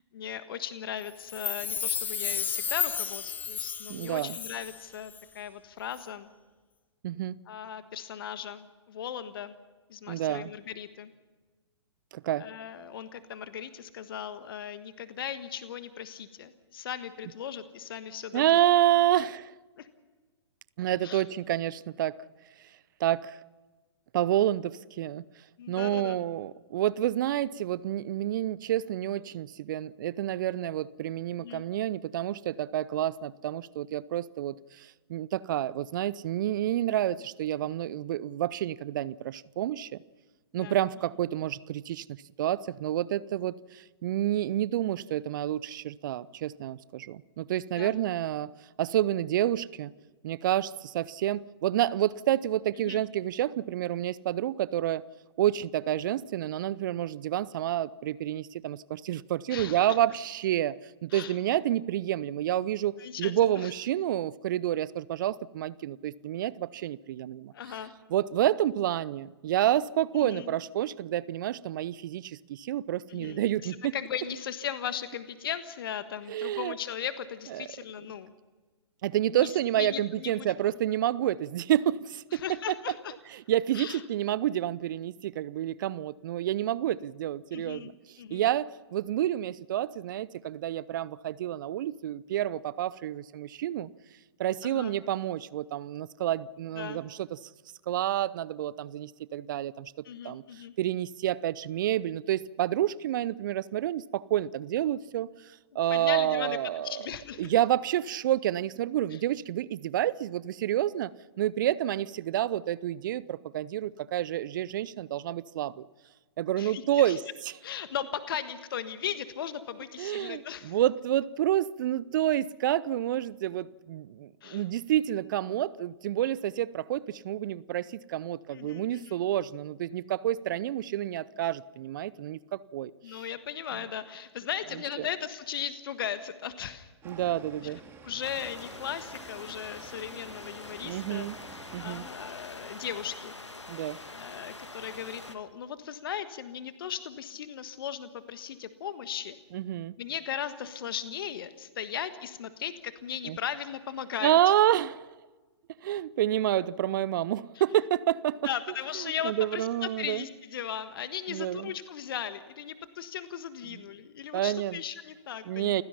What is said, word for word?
Мне очень нравится, не то чтобы я ею всегда руководствуюсь, но мне Да. очень нравится такая вот фраза Мгм. а, персонажа Воланда из "Мастера и Да. Маргариты". Какая? Э, он как-то Маргарите сказал: "Э, никогда и ничего не просите. Сами предложат и сами всё дадут". А! Ну, этот очень, конечно, так так по-волландовски. Да-да-да. Ну, вот вы знаете, вот мн мне, н честно, не очень себе н это, наверное, вот применимо ко Мгм. мне не потому, что я такая классная, а потому что вот я просто вот, м, такая вот, знаете. Мне мне не нравится, что я во мной в вообще никогда не прошу помощи. Ну, прям в Ага. какой-то, может, критичных ситуациях. Но вот это вот не не думаю, что это моя лучшая черта, честно я вам скажу. Ну, то есть, Да-да. наверное, особенно девушки, мне кажется, совсем вот на вот, кстати, вот таких Мгм. женских вещах, например, у меня есть подруга, которая очень такая женственная, но она, например, может диван сама пре перенести там из квартиры в квартиру. Я вообще ну, то есть для меня это неприемлемо. Я увижу любого Замечательно. мужчину в коридоре, я скажу: "Пожалуйста, помоги". Ну, то есть для меня это вообще неприемлемо. Ага. Вот в этом плане я спокойно Мгм. прошу помощь, когда я понимаю, что мои физические силы просто не Мгм. То дают есть это мне. как бы не совсем ваши компетенции, а там другому человеку это Э действительно, ну, Это не то, не что с не не моя не не компетенция, я будет просто не могу это сделать. Я физически не могу диван перенести как бы или комод. Ну, я не могу это сделать, серьезно. Мгм, И мгм. я вот были у меня ситуации, знаете, когда я прям выходила на улицу и первого попавшегося мужчину просила Ага. мне помочь. Вот там на склад ну, там Да. что-то с в склад надо было там занести и так далее, там что-то Мгм, там мгм. перенести, опять же, мебель. Ну, то есть подружки мои, например, я смотрю, они спокойно так делают всё. Подняли диван и А, потащили. я вообще в шоке, я на них смотрю, говорю: "Девочки, вы издеваетесь? Вот вы серьезно?" Но и при этом они всегда вот эту идею пропагандируют, какая же же женщина должна быть слабой. Я говорю: "Ну, то есть" Но пока никто не видит, можно побыть и сильной, да? Вот вот просто, ну, то есть как вы можете вот, н ну, действительно, комод, тем более сосед проходит, почему бы не попросить комод, как бы ему Мгм, мгм. несложно. Ну, то есть ни в какой стране мужчина не откажет, понимаете, ну, ни в какой. Ну, я понимаю, да. Вы знаете, мне на Вообще. этот случай есть другая цитата. Да, да-да-да. Уже не классика, уже современного юмориста, Мгм, мгм. а, девушки, Да. э, которая говорит, мол: "Ну, вот вы знаете, мне не то чтобы сильно сложно попросить о помощи, Мгм. мне гораздо сложнее стоять и смотреть, как мне М. неправильно помогают". А! Понимаю, это про мою маму. Да, потому что я вот Это про попросила маму, да. перенести диван, они не за ту Да-да. ручку взяли или не под ту стенку М. задвинули, или вот что-то Понятно. еще не так, Не, понимаете?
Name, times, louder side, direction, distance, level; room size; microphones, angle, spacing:
voice 1, 0.1-6.3 7.5-9.5 9.9-11.1 12.4-18.4 19.8-19.9 21.0-21.2 25.6-26.2 31.4-31.6 40.5-40.8 47.8-48.0 52.8-53.0 59.5-60.0 61.1-61.3 63.0-63.3 63.6-63.7 67.5-67.9 70.2-70.6 73.1-78.3 79.3-80.5 82.3-83.1 83.7-84.0 87.5-88.5 94.6-94.9 96.7-97.0 100.0-100.7 105.9-106.6 106.8-107.5 109.1-109.2 116.6-117.2 117.6-120.8 124.4-124.7 128.5-129.2 133.0-136.9 137.6-137.7 138.0-141.3 141.8-143.3 144.1-149.4 150.0-154.4 158.4-165.8, left 9 dB, 55° left, 1.5 m, -37 dB
Chime, 1.2-4.8 5.1-5.2, left 7 dB, 10° left, 0.7 m, -32 dB
voice 2, 3.9-4.4 7.0-7.4 10.1-10.5 12.1-12.5 18.3-19.5 20.8-22.1 23.0-23.4 24.1-25.2 25.7-39.9 40.5-48.5 48.8-49.9 50.2-55.0 55.4-60.8 61.0-67.5 68.1-73.9 76.3-76.8 77.5-77.6 79.0-82.4 83.5-87.9 88.3-93.9 94.4-97.4 97.9-99.9 100.2-100.4 100.8-105.3 105.7-107.0 107.4-111.1 111.4-115.9 116.4-117.2 120.0-133.2 135.0-135.1 137.1-137.8 140.8-141.4 141.7-142.0 143.7-144.0 149.5-150.0 153.3-153.4 154.2-155.1 155.8-158.4 159.0-160.2 161.3-161.7 163.7-163.8 164.3-164.8 165.5-165.8, right 12 dB, 45° right, 0.6 m, -29 dB
sound 1, 137.0-142.1, right 5 dB, 15° right, 2.6 m, -50 dB
sound 2, 138.2-145.4, left 2 dB, 90° left, 1.7 m, -45 dB
29.0 x 16.0 x 5.7 m
figure-of-eight pair, 115°, 14 cm